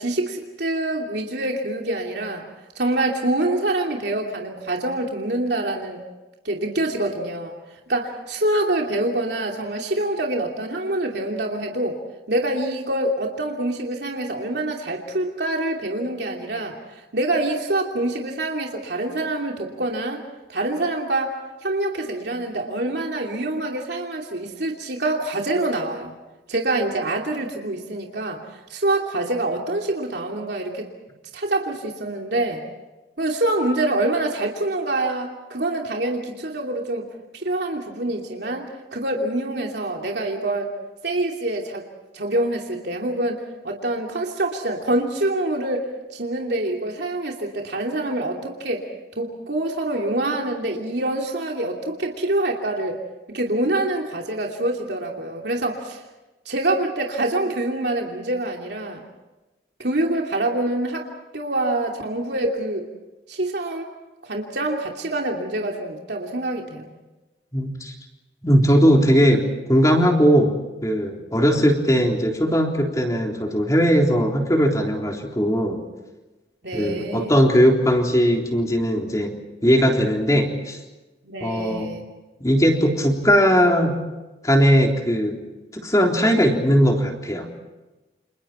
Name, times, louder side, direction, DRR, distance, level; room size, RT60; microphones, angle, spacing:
voice 1, 0.0-2.4 2.7-6.0 6.4-7.5 7.9-12.0 12.3-20.2 20.5-26.1 26.5-30.9 31.3-32.6 33.2-37.1 37.3-40.7 41.0-41.8 42.1-45.8 46.1-48.9 49.2-53.0 53.3-56.0 56.4-59.0 59.8-61.1 61.3-62.9 63.3-63.9 64.2-67.0 76.6-77.3 81.2-82.0, right 1 dB, 70° right, 0 dB, 2.9 m, -25 dB
voice 2, 67.5-67.9 68.4-69.4 69.7-70.5 70.8-75.8 76.7-79.4 79.6-80.8 81.4-81.9 82.4-83.9 84.4-85.4 85.7-87.5, equal, 20° left, 1 dB, 3.7 m, -19 dB
30.0 x 28.5 x 4.5 m, 1.1 s
head